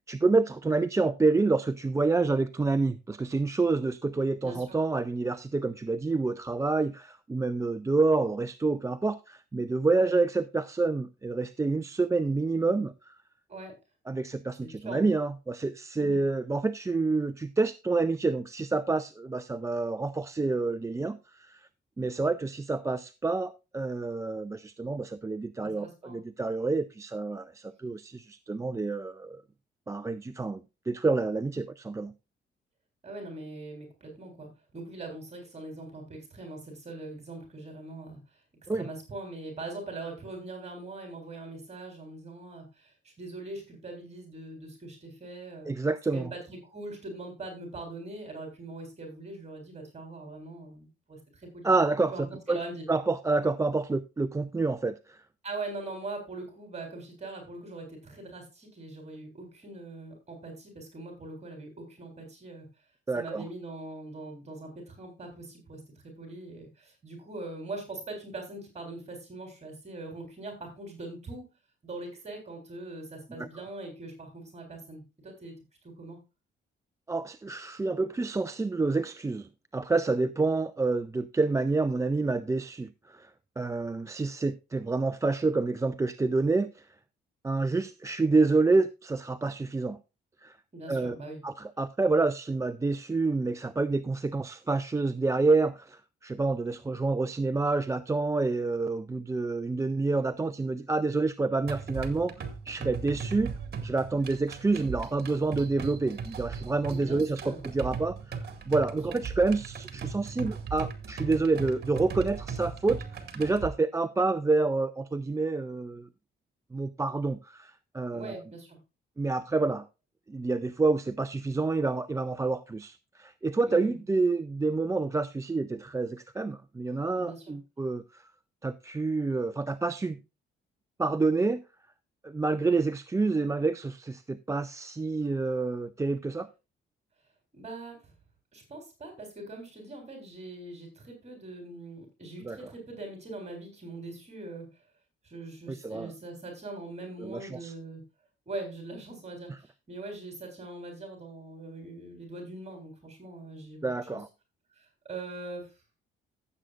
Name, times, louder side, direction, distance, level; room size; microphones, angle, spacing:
voice 1, 0.1-13.1 14.1-21.6 22.0-29.4 29.9-32.1 38.7-38.9 45.7-46.3 51.6-52.1 52.5-52.6 52.9-55.2 63.1-63.4 73.4-73.5 77.1-79.5 79.7-83.3 83.6-86.7 87.4-90.0 90.4-90.5 90.9-91.2 91.4-102.3 102.7-103.5 103.8-108.3 108.7-116.1 116.7-118.4 119.2-119.9 120.3-128.2 128.6-130.2 131.0-131.6 132.2-136.5 142.4-142.6 145.7-146.1 147.2-147.7 149.5-149.6 153.8-154.3, right 3 dB, 15° right, 0.4 m, -28 dB
voice 2, 4.4-4.8 10.0-10.1 13.5-13.7 14.6-15.0 16.0-16.2 25.6-26.2 33.0-38.4 38.7-45.7 46.1-51.7 52.1-52.8 55.4-62.7 63.1-71.5 71.8-75.6 75.8-76.2 90.7-91.4 106.9-107.6 108.9-109.2 118.1-118.8 123.7-124.0 127.2-127.5 137.5-138.1 138.5-144.8 145.2-148.0 148.5-154.2 154.7-155.8, right 2 dB, 35° right, 3.7 m, -42 dB
sound 1, 101.7-113.7, right 6 dB, 55° right, 1.9 m, -38 dB
15.0 x 7.7 x 2.5 m
cardioid pair, 90°, 20 cm